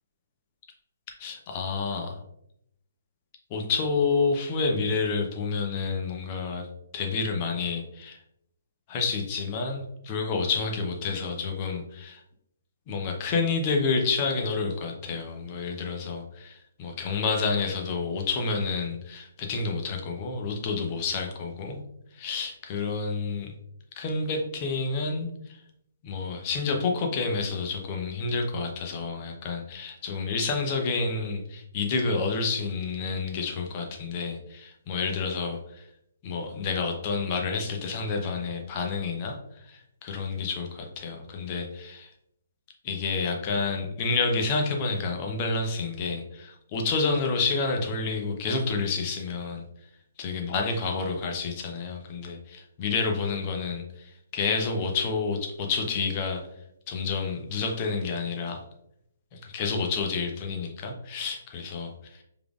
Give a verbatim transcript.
아, 오 초 후의 미래를 보면은 뭔가 대비를 많이 할 수 있지만, 불과 오 초밖에 못해서 조금 뭔가 큰 이득을 취하긴 어려울 것 같아요. 뭐 예를 들어서 뭐 경마장에서도 오 초면은 베팅도 못 할 거고, 로또도 못 살 거고, 그런 큰 베팅은 뭐 심지어 포커 게임에서도 조금 힘들 것 같아서 약간 조금 일상적인 이득을 얻을 수 있는 게 좋을 것 같은데, 뭐 예를 들어서 뭐 내가 어떤 말을 했을 때 상대방의 반응이나 그런 게 좋을 것 같아요. 근데 이게 약간 능력이 생각해보니까 언밸런스인 게, 오 초 전으로 시간을 돌리고 계속 돌릴 수 있으면 되게 많이 과거로 갈 수 있잖아요. 근데 미래로 보는 거는 계속 오 초, 오 초 뒤가 점점 누적되는 게 아니라 약간 계속 오 초 뒤일 뿐이니까. 그래서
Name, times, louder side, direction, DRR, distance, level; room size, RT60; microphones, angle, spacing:
voice 1, 1.2-2.2 3.5-6.7 6.9-8.2 8.9-12.2 12.9-21.8 22.1-23.5 24.0-25.6 26.0-35.9 36.2-42.1 42.8-49.6 50.2-56.4 56.9-58.6 59.3-62.2, left 4 dB, 30° left, 3 dB, 0.8 m, -29 dB
4.8 x 3.5 x 2.4 m, 0.77 s
figure-of-eight pair, 130°, 0 cm